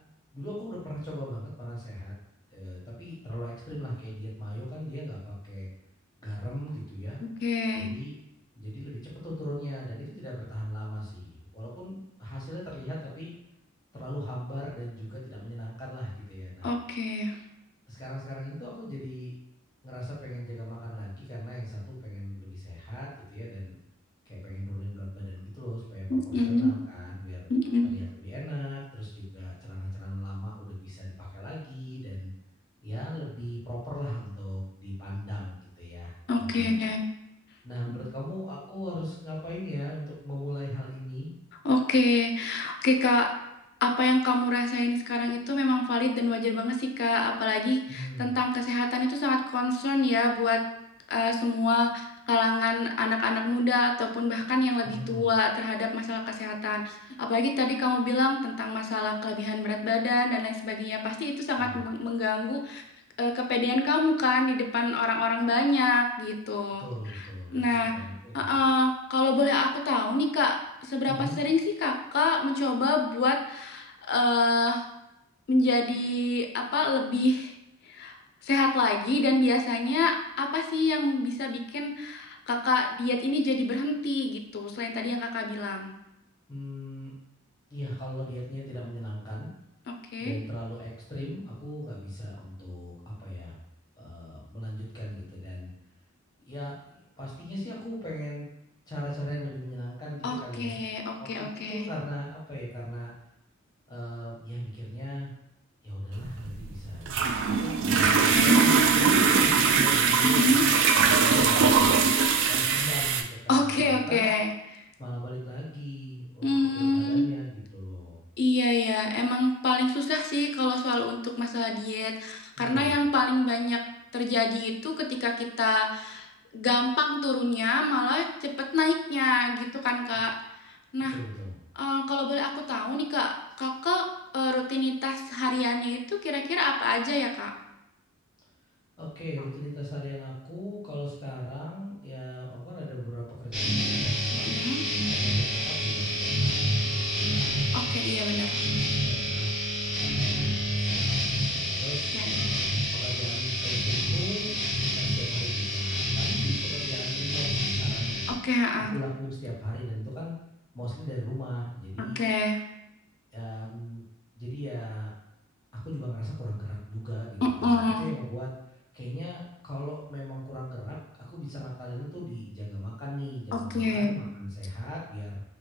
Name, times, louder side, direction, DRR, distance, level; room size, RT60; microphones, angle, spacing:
voice 1, 0.3-2.1 2.5-5.7 6.2-7.2 7.7-8.1 8.5-13.3 13.9-16.7 17.9-19.3 19.8-23.8 24.2-27.5 27.8-32.3 32.8-36.9 37.6-41.3 47.9-48.3 54.8-55.3 61.6-61.8 66.8-67.6 67.9-68.4 71.1-71.4 86.5-87.1 87.7-89.5 90.2-93.5 94.0-95.7 96.5-98.5 98.9-100.8 101.2-103.1 103.9-105.3 105.8-107.9 108.4-110.8 111.0-112.0 112.4-114.2 115.0-118.2 122.6-122.9 131.1-131.6 139.0-144.6 145.2-149.5 150.0-152.6 152.9-154.5 154.8-158.3 158.9-160.3 160.7-162.2 163.3-164.0 164.3-165.1 165.7-175.4, equal, 20° left, -5 dB, 1.0 m, -38 dB
voice 2, 7.2-7.9 16.6-17.4 26.1-26.7 27.5-28.0 36.3-37.0 37.9-38.0 41.6-43.3 43.8-50.6 51.1-62.8 63.2-66.8 67.1-67.9 68.3-74.8 75.5-77.5 77.9-78.2 78.4-86.0 89.9-90.4 100.2-101.9 108.3-108.7 110.2-110.7 113.5-114.8 116.4-117.3 118.4-123.8 124.1-126.3 126.5-130.3 130.6-131.2 131.8-134.0 134.3-137.5 144.4-144.8 147.7-148.7 152.1-152.6 158.3-158.9 162.0-162.6 167.4-168.1 173.5-174.2, left 3 dB, 50° left, 4 dB, 0.4 m, -27 dB
sound 1, 106.2-113.2, right 5 dB, 60° right, 0.3 m, -22 dB
sound 2, 143.5-158.3, equal, 5° right, 0.7 m, -28 dB
3.6 x 2.2 x 3.2 m, 0.85 s
head